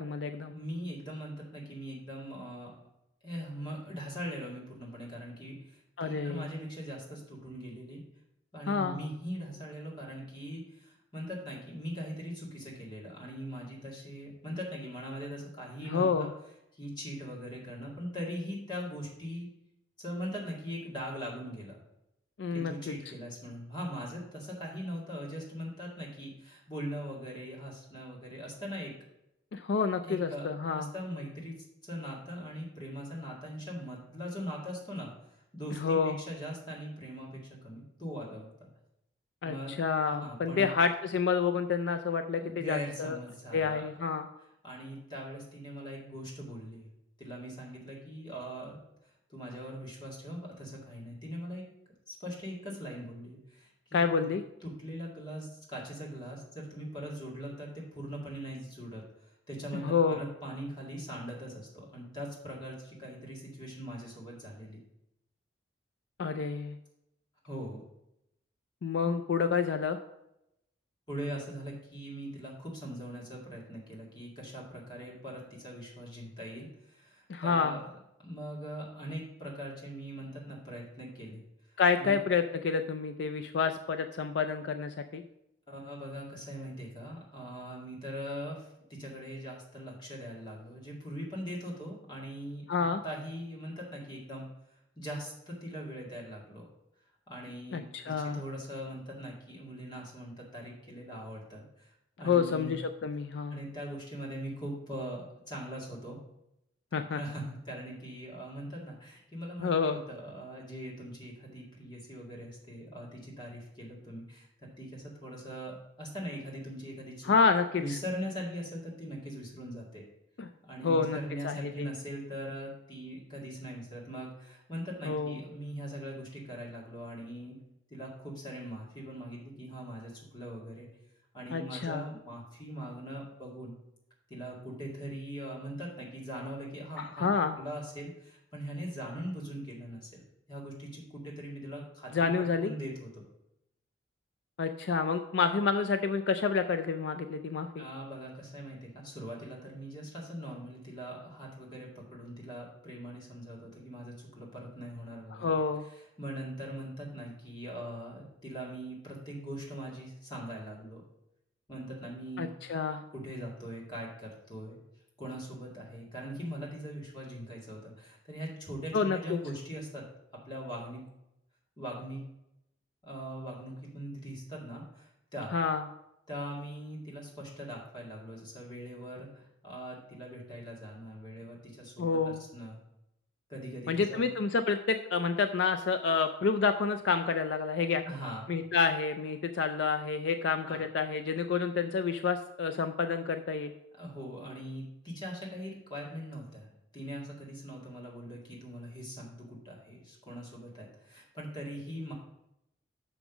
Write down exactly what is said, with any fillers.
मला एकदम मी एकदम म्हणतात ना, की मी एकदम अ, ए मग ढासळलेलो मी पूर्णपणे कारण की ती अरे! तर माझ्यापेक्षा जास्तच तुटून गेलेली आणि हां. मीही ढासळलेलो कारण की म्हणतात ना, की मी काहीतरी चुकीचं केलेलं आणि माझी तशी म्हणतात ना, की मनामध्ये तसं काहीही हो. नव्हतं, की चीट वगैरे करणं. पण तरीही त्या गोष्टीचं म्हणतात ना, की एक डाग लागून गेला, की अं, तू चीट नक्कीच. केलास म्हणून. हां, माझं तसं काही नव्हतं. जस्ट म्हणतात ना, की बोलणं वगैरे, हसणं वगैरे असतं ना एक हो, नक्कीच एक अ, असतं. हां. असतं मैत्रीचं नातं आणि प्रेमाच्या नात्यांच्या मधला जो नाता असतो ना, हो. दोस्तीपेक्षा जास्त आणि प्रेमापेक्षा कमी, तो वाला होता. मग अच्छा. हां, पण पण ते अ, हार्टचं सिम्बॉल बघून त्यांना असं वाटलं, की ते जास्त गैरसमज हे झाला आहे. हां. आणि त्यावेळेस तिने मला एक गोष्ट बोलली. तिला मी सांगितलं, की अ, "तू माझ्यावर विश्वास ठेव, तसं काही नाही." तिने मला एक स्पष्ट एकच लाईन बोलली, काय की बोलली? "तुटलेला ग्लास, काचेचा ग्लास जर तुम्ही परत जोडलात, तर ते पूर्णपणे नाही जोडत. त्याच्यामधनं हो. परत पाणी खाली सांडतच असतं." आणि त्याच प्रकारची काहीतरी सिच्युएशन माझ्यासोबत झालेली. अरे! हो. मग पुढं काय झालं? पुढे असं झालं, की मी तिला खूप समजवण्याचा प्रयत्न केला, की कशाप्रकारे परत तिचा विश्वास जिंकता येईल. तर हां. अ, मग अ, अनेक प्रकारचे मी म्हणतात ना प्रयत्न केले. काय-काय मग प्रयत्न केले तुम्ही ते विश्वास परत संपादन करण्यासाठी? अ, बघा कसं आहे माहिती आहे का, अ, मी तर अ, तिच्याकडे जास्त लक्ष द्यायला लागलो. जे पूर्वी पण देत होतो आणि हां. आत्ताही म्हणतात ना, की एकदम जास्त तिला वेळ द्यायला लागलो. आणि अच्छा. तिची थोडंसं म्हणतात ना, की मुलींना असं म्हणतात तारीफ केलेलं आवडतं. हो, समजू आणि शकतो मी. हां. आणि त्या गोष्टीमध्ये मी खूप अ, चांगलाच होतो. कारण की अ, म्हणतात ना, की मला माहिती हो. होतं अ, जे तुमची एखादी प्रेयसी वगैरे असते अ, तिची तारीफ केलं तुम्ही, तर ती कसं थोडंसं असतं ना, एखादी तुमची एखादी चूक हां, नक्कीच. विसरण्यासारखी असेल, तर ती नक्कीच विसरून जाते. आणि हो, नक्कीच आहे विसरण्यासारखी ते. नसेल, तर अ, ती कधीच नाही विसरत. मग म्हणतात ना, हो. की मी ह्या सगळ्या गोष्टी करायला लागलो आणि तिला खूप सारी माफी पण मागितली, की "हां, माझं चुकलं" वगैरे. आणि अच्छा. माझं माफी मागणं बघून तिला कुठेतरी अ, म्हणतात ना, की जाणवलं, की हां, हा हां. चुकला असेल, पण ह्याने जाणून-बुजून केलं नसेल. ह्या गोष्टीची कुठेतरी मी तिला खात्री जाणीव झाली? दाखवून देत होतो. अच्छा. मग माफी मागण्यासाठी म्हणजे कशाप्रकारे तुम्ही मागितली ती माफी? अ, बघा कसं आहे माहिती आहे का, सुरुवातीला तर मी जस्ट असं नॉर्मली तिला हात वगैरे पकडून तिला प्रेमाने समजावत होतो, की माझं चुकलं, परत नाही होणार वगैरे. हो. मग नंतर म्हणतात ना, की अ, तिला मी प्रत्येक गोष्ट माझी सांगायला लागलो. म्हणतात ना, मी अच्छा. कुठे जातोय, काय करतोय, कोणासोबत आहे, कारण की मला तिचा विश्वास जिंकायचा होता. तर ह्या हो, छोट्या-छोट्या ज्या नक्कीच. गोष्टी असतात आपल्या वागणीक वागणीक अ, वागणुकीतून दिसतात ना, त्या, हां. त्या मी तिला स्पष्ट दाखवायला लागलो. जसं वेळेवर अ, तिला भेटायला जाणं, वेळेवर हो. तिच्यासोबत असणं. कधी-कधी म्हणजे कसं तुम्ही तुमचं प्रत्येक अ, म्हणतात ना असं अ, प्रूफ दाखवूनच काम करायला लागला. हे घ्या, हां, मी इथं आहे, मी इथे चाललो आहे, हे काम हां. करत आहे, जेणेकरून त्यांचा विश्वास अ, संपादन करता येईल. हो आणि तिच्या अशा काही रिक्वायरमेंट नव्हत्या. तिने असं कधीच नव्हतं मला बोललं, की "तू मला हेच सांग, तू कुठं आहेस? कोणासोबत आहेत?" पण तरीही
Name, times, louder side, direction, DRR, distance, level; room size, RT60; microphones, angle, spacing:
voice 1, 0.0-0.5 6.0-6.5 8.7-9.0 15.9-16.3 22.4-22.9 29.5-30.9 35.8-36.2 39.4-43.2 43.5-44.3 53.9-54.4 59.7-60.2 66.2-66.8 68.8-70.0 77.3-77.8 81.8-85.2 92.7-93.0 97.7-98.4 102.2-103.6 106.9-107.2 109.6-110.0 117.2-117.8 120.4-120.5 120.8-121.2 121.4-121.9 125.0-125.4 131.5-132.0 137.0-137.6 142.1-142.7 144.6-147.8 155.3-155.9 162.4-163.0 168.9-169.4 175.5-175.8 182.0-182.4 183.9-188.0 188.5-193.7, left 5 dB, 65° left, 8 dB, 0.4 m, -29 dB
voice 2, 0.5-2.7 3.2-8.0 8.5-16.3 16.7-19.5 20.0-21.8 22.5-28.9 30.0-30.5 30.8-31.6 31.8-38.7 39.4-39.7 40.1-40.7 42.4-43.8 44.6-46.9 47.2-48.8 49.3-51.6 52.1-54.3 54.6-64.8 67.4-67.8 69.0-69.2 71.1-77.9 78.2-82.1 85.7-92.7 93.0-96.7 97.3-102.8 103.5-106.2 106.9-117.3 117.8-120.0 120.6-127.6 127.9-130.9 131.3-133.7 134.3-137.3 137.6-140.2 140.5-143.3 147.8-155.6 155.8-161.0 161.7-162.5 163.1-164.8 165.2-170.0 170.3-171.0 171.8-172.2 173.0-175.5 176.3-182.8 183.5-184.2 188.0-188.5 190.7-190.8 194.0-202.1, equal, 25° left, -3 dB, 2.0 m, -41 dB
6.1 x 5.4 x 5.9 m, 0.83 s
head